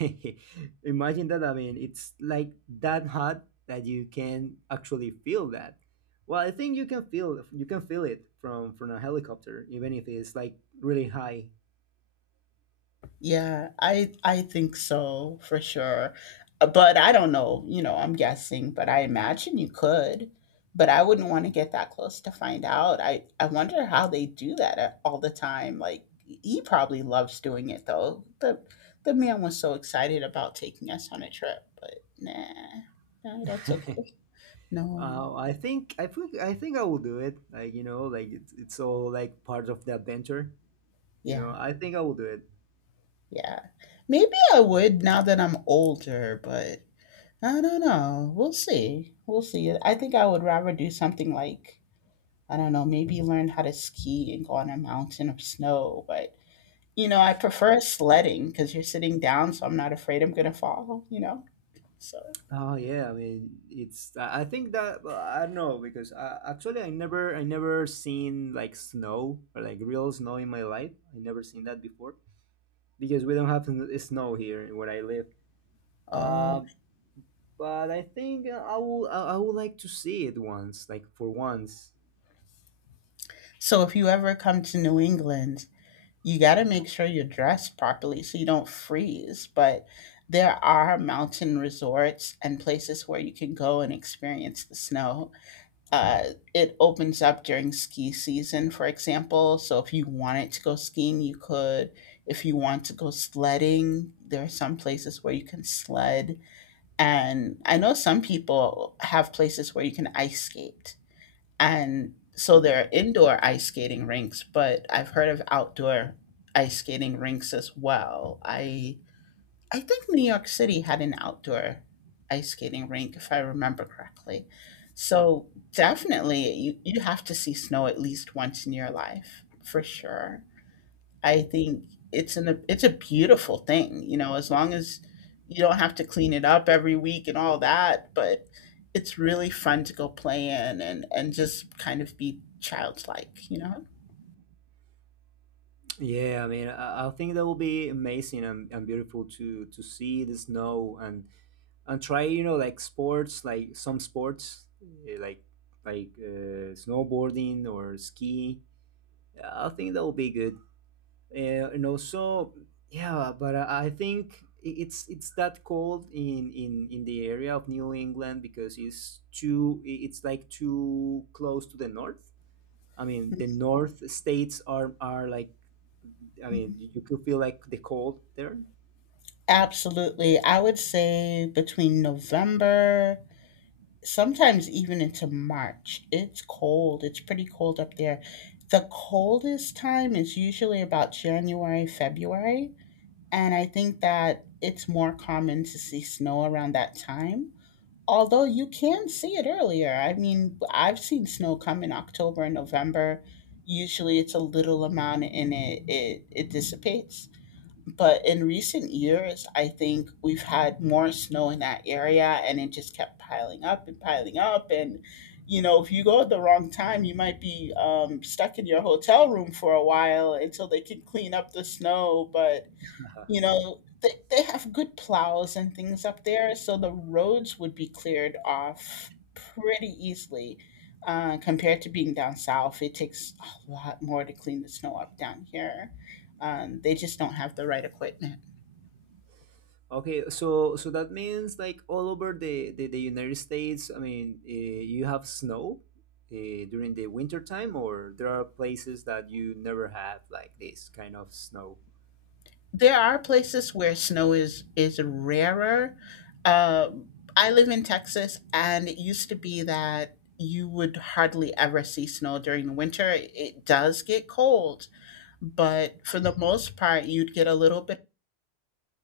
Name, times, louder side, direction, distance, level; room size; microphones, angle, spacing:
voice 1, 0.0-3.4 3.7-5.7 6.3-8.2 8.4-10.5 10.8-11.4 33.4-34.0 35.0-40.5 41.3-42.4 62.5-63.9 64.2-72.1 73.0-75.2 76.1-76.7 77.6-81.7 146.0-151.2 151.9-154.6 154.8-155.3 155.9-158.6 159.4-160.6 161.3-162.5 162.9-164.2 164.6-172.1 173.0-175.5 176.4-178.6 222.8-223.3 239.9-245.8 246.3-251.7, right 8 dB, 60° right, 0.7 m, -31 dB
voice 2, 13.2-20.3 20.7-26.0 26.3-28.6 29.1-32.8 33.2-33.8 34.4-35.3 41.2-41.5 43.3-43.6 44.1-46.8 47.4-51.6 52.5-56.3 57.0-61.4 62.0-62.3 76.1-76.6 83.3-85.6 86.2-95.6 95.9-106.6 107.0-110.9 111.6-112.1 112.4-116.1 116.5-118.9 119.7-121.8 122.3-125.4 125.7-129.4 129.7-130.4 131.2-131.8 132.1-135.0 135.5-138.4 138.9-142.4 142.6-143.8 173.3-173.4 176.5-176.8 179.5-183.2 184.0-192.7 193.3-197.5 198.1-203.2 203.7-207.3 208.0-222.6 223.3-223.8 224.0-229.1 229.4-230.6 231.0-238.4 252.7-257.1 257.4-260.1 260.4-264.8 265.0-268.0, left 10 dB, 80° left, 0.9 m, -25 dB
5.2 x 4.3 x 6.2 m
omnidirectional pair, 1.2 m